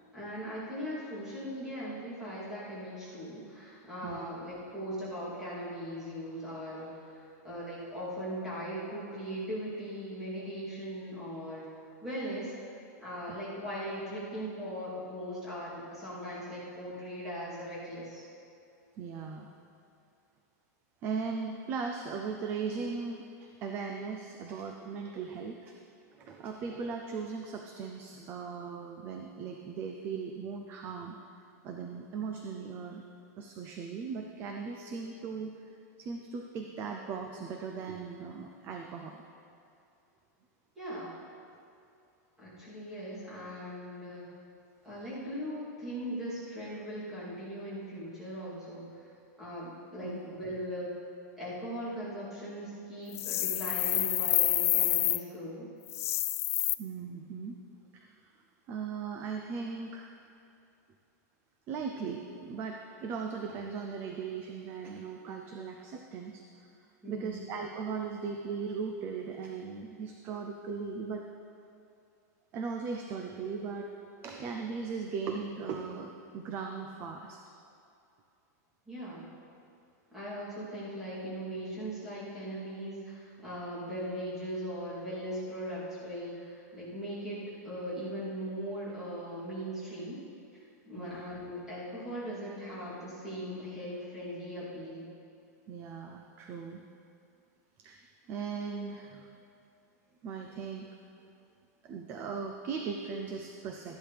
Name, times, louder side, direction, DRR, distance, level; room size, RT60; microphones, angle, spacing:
voice 1, 0.1-11.7 12.0-12.5 13.0-18.2 40.7-41.1 42.4-44.3 44.8-49.1 49.4-50.9 51.4-55.7 67.0-67.4 78.9-79.3 80.1-87.4 87.6-90.2 90.5-95.1, equal, 5° right, -11 dB, 2.8 m, -39 dB
voice 2, 19.0-19.5 21.0-25.8 26.1-31.2 31.6-33.0 33.4-35.5 36.0-39.2 50.0-50.2 56.8-57.6 57.9-58.2 58.7-60.2 61.7-66.4 67.1-71.2 72.5-73.9 74.2-77.4 91.0-91.2 95.7-96.8 97.8-98.0 98.3-99.3 100.2-100.9 101.8-104.0, right 5 dB, 20° right, 3 dB, 0.4 m, -38 dB
sound 1, 53.1-55.2 55.9-56.7, left 15 dB, 50° left, 0.4 m, -28 dB
13.5 x 11.0 x 3.3 m, 2.6 s
supercardioid pair, 175°, 9 cm